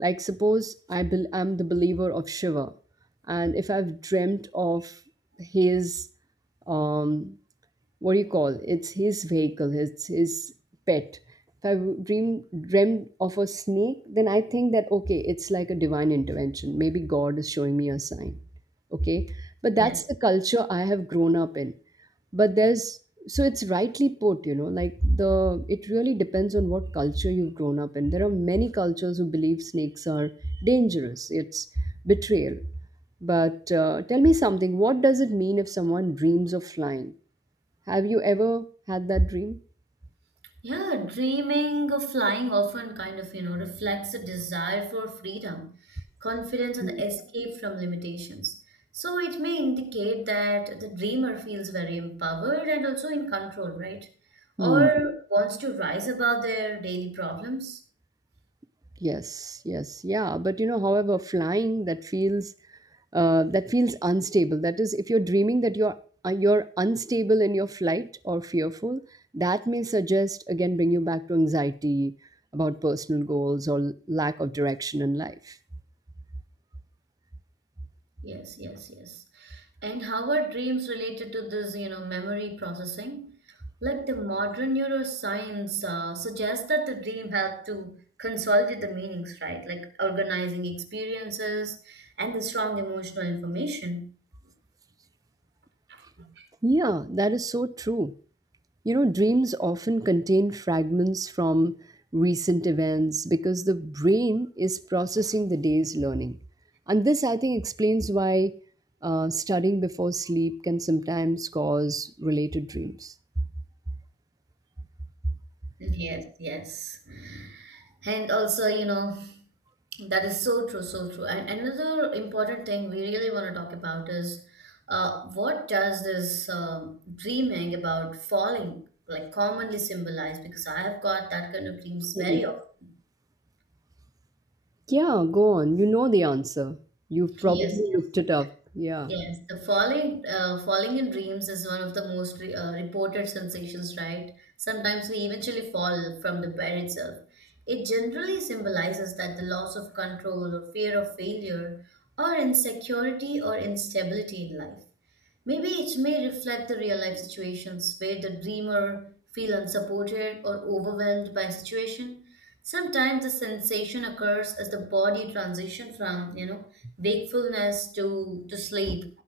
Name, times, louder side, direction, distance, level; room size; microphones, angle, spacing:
voice 1, 0.0-2.7 3.3-4.9 5.4-6.0 6.7-7.4 8.0-10.4 10.9-11.1 11.6-18.3 18.9-21.7 22.3-23.0 23.2-30.3 30.6-31.7 32.0-32.6 33.2-37.1 37.9-39.6 46.8-47.0 54.6-54.9 59.0-62.5 63.1-66.0 66.2-69.0 69.3-72.1 72.5-75.5 96.6-98.1 98.8-101.7 102.1-106.4 106.9-108.5 109.0-113.1 132.1-132.4 134.9-136.8 137.1-138.5 138.7-139.1, right 1 dB, 20° right, 0.5 m, -25 dB
voice 2, 40.6-48.6 48.9-54.1 54.6-57.8 78.2-83.3 83.8-94.1 96.2-96.5 115.8-119.4 120.0-128.8 129.1-132.6 132.8-132.9 137.4-137.8 139.1-144.4 144.7-147.2 147.7-151.8 152.2-154.8 155.5-162.3 162.7-166.7 167.0-169.1, right 2 dB, 75° right, 2.3 m, -29 dB
17.0 x 5.9 x 6.2 m
head